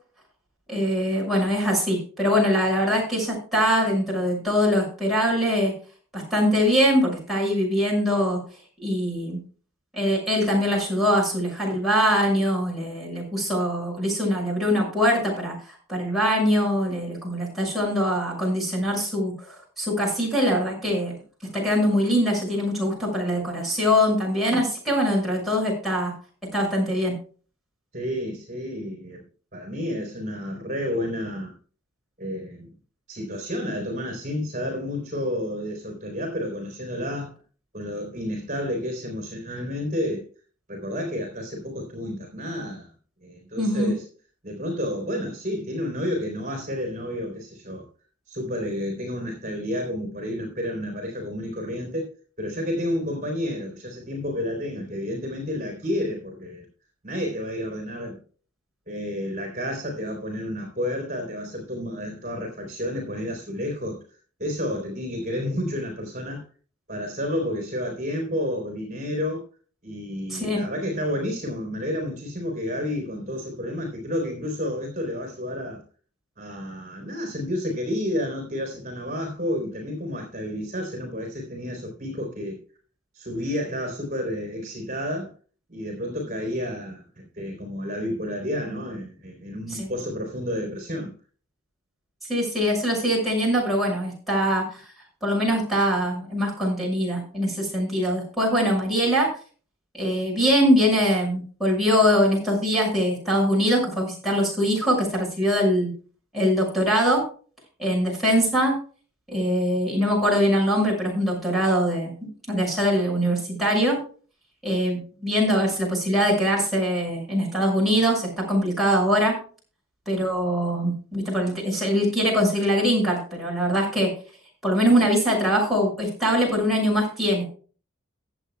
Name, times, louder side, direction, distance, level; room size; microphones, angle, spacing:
voice 1, 0.7-5.7 6.1-8.4 8.8-9.4 9.9-21.1 21.5-26.1 26.5-27.2 43.6-43.9 70.3-70.6 89.7-89.9 92.3-94.8 95.2-99.3 99.9-105.9 106.3-107.2 107.8-108.7 109.3-112.1 112.5-114.0 114.6-119.3 120.1-124.1 124.6-127.4, equal, ahead, 6.2 m, -23 dB
voice 2, 27.9-29.2 29.5-31.6 32.2-32.7 33.1-37.3 37.7-40.2 40.7-42.9 43.2-44.0 44.4-47.8 48.3-56.7 57.0-58.2 58.9-64.0 64.4-66.4 66.9-69.5 69.8-75.8 76.4-82.6 83.1-85.3 85.7-91.1, left 1 dB, 40° right, 3.7 m, -30 dB
22.5 x 8.2 x 2.3 m
head